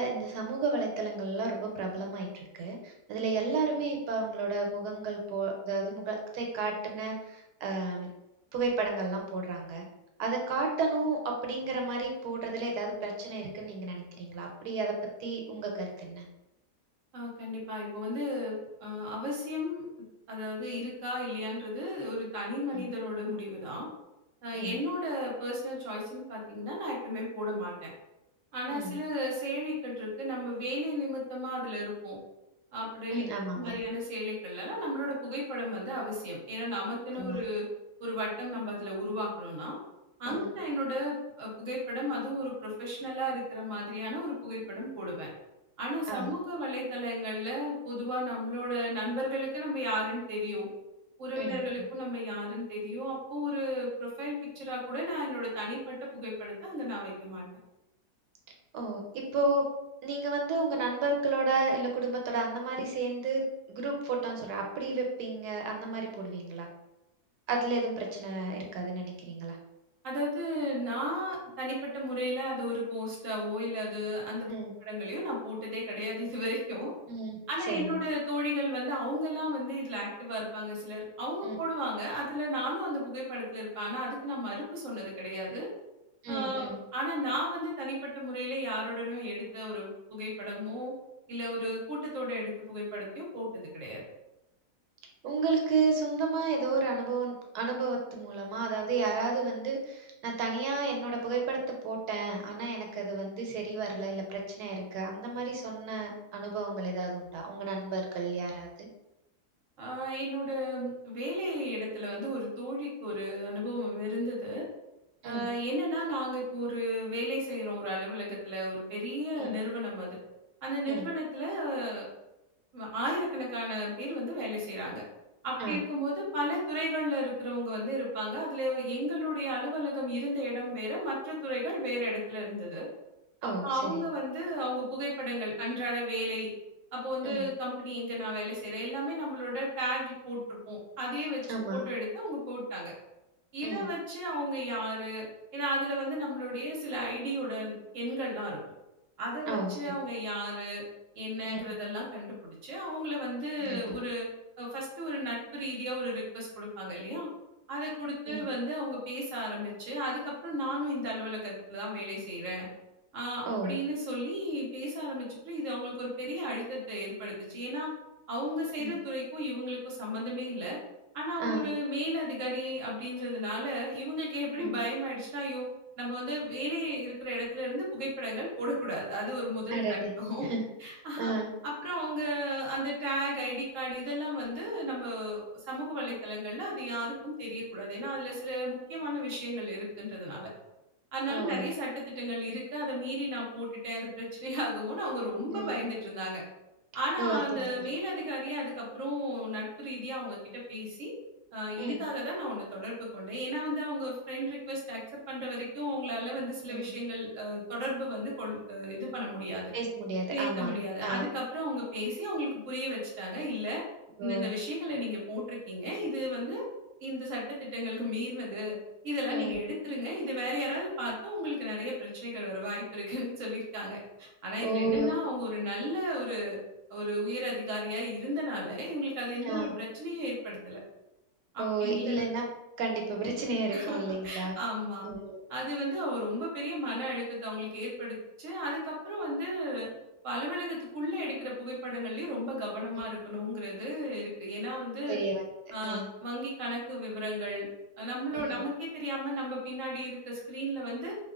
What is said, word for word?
இந்த சமூக வலைத்தளங்கள்லாம் ரொம்ப பிரபலமாயிட்டு இருக்கு. அதுல எல்லாருமே இப்ப அவங்களோட முகங்கள் போ அதாவது முகத்தை காட்டுன அ புகைப்படங்கள்லாம் போடுறாங்க. அத காட்டணும் அப்படிங்கிற மாரி போடுறதுல ஏதாவது பிரச்சனை இருக்குன்னு நீங்க நினைக்கிறீங்களா? அப்படி அத பத்தி உங்க கருத்து என்ன? ஆ கண்டிப்பா. இப்போ வந்து அ அவசியம் அதாவது இருக்கா? இல்லையான்றது ஒரு தனி ம், மனிதனோட முடிவு தான். அ ம், என்னோட பெர்சனல் சாய்ஸ்ன்னு பார்த்தீங்கன்னா, நான் எப்பயுமே போட மாட்டேன். ஆனா ம், சில செயலிகள் இருக்கு. நம்ம வேலை நிமித்தமா அதுல இருப்போம். அப்படி ம். ஆமாங்க. மாதிரியான செயலிகள்லாம் நம்மளோட புகைப்படம் வந்து அவசியம். ஏன்னா நமக்குன்னு ஆமா. ஒரு ஒரு வட்டம் நம்ம அதுல உருவாக்கணும்னா, அங்க ம், நான் என்னோட அ புகைப்படம் அதுவும் ஒரு ப்ரொஃபஷனலா இருக்கிற மாதிரியான ஒரு புகைப்படம் போடுவேன். ஆனா, ஆ, சமூக வலைத்தளங்கள்ல பொதுவா நம்மளோட நண்பர்களுக்கு நம்ம யாருன்னு தெரியும். ம், ம், உறவினர்களுக்கும் நம்ம யாருன்னு தெரியும். அப்போ ஒரு ப்ரொஃபைல் பிக்சரா கூட நான் என்னோட தனிப்பட்ட புகைப்படத்த அங்க நான் வைக்க மாட்டேன். ஓ! இப்போ நீங்க வந்து உங்க நண்பர்களோட, இல்ல குடும்பத்தோட அந்த மாரி சேர்ந்து குரூப் ஃபோட்டோன்னு சொல்றேன். அப்படி வைப்பீங்க, அந்த மாரி போடுவீங்களா? அதுல எதுவும் பிரச்சனை இருக்காதுன்னு நினைக்கிறீங்களா? அதாவது நான் தனிப்பட்ட முறையில அது ஒரு போஸ்ட்டாவோ, இல்ல அது அந்த ம், புகைப்படங்களையோ நான் போட்டதே கிடையாது இதுவரைக்கும். ம். ஆனா, சரிங்க. என்னோட தோழிகள் வந்து அவங்கலாம் வந்து இதுல ஆக்டிவா இருப்பாங்க சிலர். அவங்க ம், போடுவாங்க. அதுல நானும் அந்த புகைப்படத்துல இருப்பேன். ஆனா, அதுக்கு நான் மறுப்பு சொன்னது கிடையாது. ஆ, ம், ம், ஆனா நான் வந்து தனிப்பட்ட முறையில யாருடனும் எடுத்த ஒரு புகைப்படமோ, இல்ல ஒரு கூட்டத்தோட எடுத்த புகைப்படத்தையோ போட்டது கிடையாது. உங்களுக்கு சொந்தமா ஏதோ ஒரு அனுபவம் அனுபவத்து மூலமா, அதாவது யாராவது வந்து நான் தனியா என்னோட புகைப்படத்த போட்டேன். ஆனா எனக்கு அது வந்து சரி வரல, இல்ல பிரச்சனையா இருக்கு. அந்த மாரி சொன்ன அனுபவங்கள் ஏதாவது உண்டா? உங்க நண்பர்கள் யாராவது? ஆ என்னோட வேலை இடத்துல வந்து ஒரு தோழிக்கு ஒரு அனுபவம் இருந்தது. அ ம், என்னன்னா, நாங்க இப்போ ஒரு வேலை செய்றோம் ஒரு அலுவலகத்துல, ஒரு பெரிய ம், நிறுவனம் அது. அந்த ம். நிறுவனத்துல வ ஆயிரக்கணக்கான பேர் வந்து வேலை செய்றாங்க. ஆ, அப்படி இருக்கும்போது பல துறைகள்ல இருக்கிறவங்க வந்து இருப்பாங்க. அதுல எங்களுடைய அலுவலகம் இருந்த இடம் வேற, மற்ற துறைகள் வேற இடத்துல இருந்தது. ஓ! அப்ப சரி. அவங்க வந்து அவங்க புகைப்படங்கள், அன்றாட வேலை, அப்போ வந்து ம். கம்பெனி எங்க நான் வேலை செய்றேன், எல்லாமே நம்மளோட டேக் போட்டிருப்போம். அதையே வச்சு ஆமா. ஃபோட்டோ எடுத்து அவங்க போட்டாங்க. இத ம், வச்சு அவங்க யாரு? ஏன்னா அதுல வந்து நம்மளுடைய சில ஐடியோட எண்கள்லாம் இருக்கும். அத ஓ! வச்சு சரி. அவங்க யாரு? ம், என்னங்கிறதெல்லாம் கண்டுபிடிச்சு, அவங்கள வந்து ம், ஒரு அ ஃபர்ஸ்ட்டு ஒரு நட்பு ரீதியா ஒரு ரிக்வெஸ்ட் குடுப்பாங்க இல்லையா? அத குடுத்து ம். வந்து அவங்க பேச ஆரம்பிச்சு, அதுக்கப்புறம் நானும் இந்த அலுவலகத்துல தான் வேலை செய்றேன். ஆ ஓ! அப்படின்னு சொல்லி பேச ஆரம்பிச்சப்பறம், இது அவங்களுக்கு ஒரு பெரிய அழுத்தத்த ஏற்படுத்துச்சு. ஏன்னா, அவங்க செய்ற ம். துறைக்கும் இவங்களுக்கும் சம்மந்தமே இல்ல. ஆனா, ஆ, அவங்க ஒரு மேல் அதிகாரி அப்படின்றதுனால, இவங்களுக்கு எப்படி ம். பயமாயிடுச்சுன்னா, ஐயோ! நம்ம வந்து வேலை இருக்கிற இடத்துல இருந்து புகைப்படங்கள் போடக்கூடாது. அது ஒரு முதல் அடடே! சட்டம். ஆ, அப்புறம் அவங்க அந்த டேக், ஐடி கார்டு இதெல்லாம் வந்து நம்ம சமூக வலைத்தளங்கள்ல அது யாருக்கும் தெரியக்கூடாது. ஏன்னா, அதுல சில முக்கியமான விஷயங்கள் இருக்குன்றதுனால. ஓ! அதனால நெறைய சட்டதிட்டங்கள் இருக்கு. அத மீறி நான் போட்டுட்டேன். அது பிரச்சனையாகுமோன்னு அவங்க ரொம்ப ம். பயந்துட்டு இருந்தாங்க. ஆனா, ஓ! அந்த சரி, சரி. மேலதிகாரியே அதுக்கப்புறம் நட்பு ரீதியா அவங்க கிட்ட பேசி, அ ம், இதுக்காக தான் நான் உன்ன தொடர்பு கொண்டேன். ஏன்னா வந்து அவங்க ஃப்ரெண்ட் ரிக்வெஸ்ட் அக்செப்ட் பண்ற வரைக்கும் அவங்களால வந்து சில ம். விஷயங்கள் அ தொடர்பு வந்து கொள் அ இது பண்ண முடியாது. பேச முடியாது. பேச ஆமா. முடியாது. ஆ. அதுக்கப்புறம் அவங்க பேசி அவங்களுக்கு புரிய வச்சுட்டாங்க. இல்ல, இந்த இந்த ஓ! விஷயங்கள நீங்க போட்டிருக்கீங்க. இது வந்து இந்த சட்ட திட்டங்களுக்கு மீறினது. இதெல்லாம் நீங்க ம். எடுத்துருங்க. இது வேற யாராவது பார்த்தா உங்களுக்கு நெறைய பிரச்சனைகள் வர வாய்ப்பு இருக்குன்னு சொல்லியிருக்காங்க. ஆனா ஓ! இதுல என்னன்னா, அவங்க ஒரு நல்ல ஒரு ஒரு உயர் அதிகாரியா இருந்தனால, இவங்களுக்கு அது எந்த ஆ. ஒரு பிரச்சனையும் ஏற்படுத்தல. ஓ! அப்படி இல்ல இல்லன்னா கண்டிப்பா பிரச்சனையா இருக்கும் இல்லைங்களா? ஆமா. ம். அது வந்து அவ ரொம்ப பெரிய மன அழுத்தத்த அவங்களுக்கு ஏற்படுத்துச்சு. அதுக்கப்புறம் வந்து இப்ப அலுவலகத்துக்குள்ள எடுக்கிற புகைப்படங்கள்லயும் ரொம்ப கவனமா ம். இருக்கணுங்கிறது இருக்கு. ஏன்னா வந்து தெரிய வந்தது. அ ஆ. வங்கி கணக்கு விவரங்கள், நம்மளோ ம். நமக்கே தெரியாம நம்ம பின்னாடி இருக்க ஸ்க்ரீன்ல வந்து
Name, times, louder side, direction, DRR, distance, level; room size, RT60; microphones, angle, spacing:
voice 1, 0.0-8.1 8.5-9.8 10.2-14.9 15.2-16.2 22.7-22.8 24.5-24.7 28.7-29.0 33.1-33.8 37.1-37.4 40.3-40.5 46.1-46.3 51.4-51.6 58.7-59.6 60.0-63.4 63.7-66.7 67.5-69.6 74.5-74.7 77.1-77.4 77.7-78.0 81.4-81.6 86.2-86.8 95.2-101.6 101.8-108.9 115.2-115.5 119.4-119.6 120.9-121.1 125.6-125.8 133.4-134.0 137.2-137.5 141.5-141.8 143.6-143.9 149.5-149.7 151.4-151.6 153.6-153.9 158.3-158.4 163.4-163.8 168.8-169.0 171.4-171.7 174.6-174.8 179.7-180.1 180.4-180.6 181.2-181.5 191.3-191.7 195.5-195.8 197.2-197.4 201.8-202.0 206.7-206.9 209.7-211.3 214.2-214.5 219.3-219.6 224.6-225.1 229.4-229.7 231.6-232.5 232.8-234.6 235.0-235.4 245.1-245.4 245.8-246.1 248.3-248.6, right 3 dB, 90° right, 1 dB, 1.1 m, -32 dB
voice 2, 17.1-19.8 20.3-23.9 24.4-27.9 28.5-32.2 32.7-33.2 33.5-37.6 38.0-39.8 40.2-45.3 45.8-50.7 51.2-57.5 70.0-76.9 77.5-85.7 86.3-90.9 91.3-94.0 109.8-114.7 115.2-120.2 120.6-122.1 122.7-125.0 125.4-132.9 133.4-136.5 136.9-141.4 141.7-142.9 143.5-145.3 145.5-148.6 149.2-150.8 151.1-154.3 154.6-157.3 157.7-162.7 163.1-167.9 168.3-170.8 171.1-175.6 176.0-180.5 180.8-181.3 181.6-185.4 185.7-190.5 191.1-196.4 196.9-201.1 201.5-205.0 205.3-209.7 210.3-213.8 214.2-216.6 217.0-218.8 219.0-226.6 226.9-230.8 231.5-232.3 233.7-235.1 235.5-239.9 240.2-245.2 245.7-247.7 248.0-251.1, equal, 60° right, -2 dB, 1.0 m, -34 dB
2.7 x 2.2 x 2.3 m, 0.94 s
omnidirectional pair, 1.7 m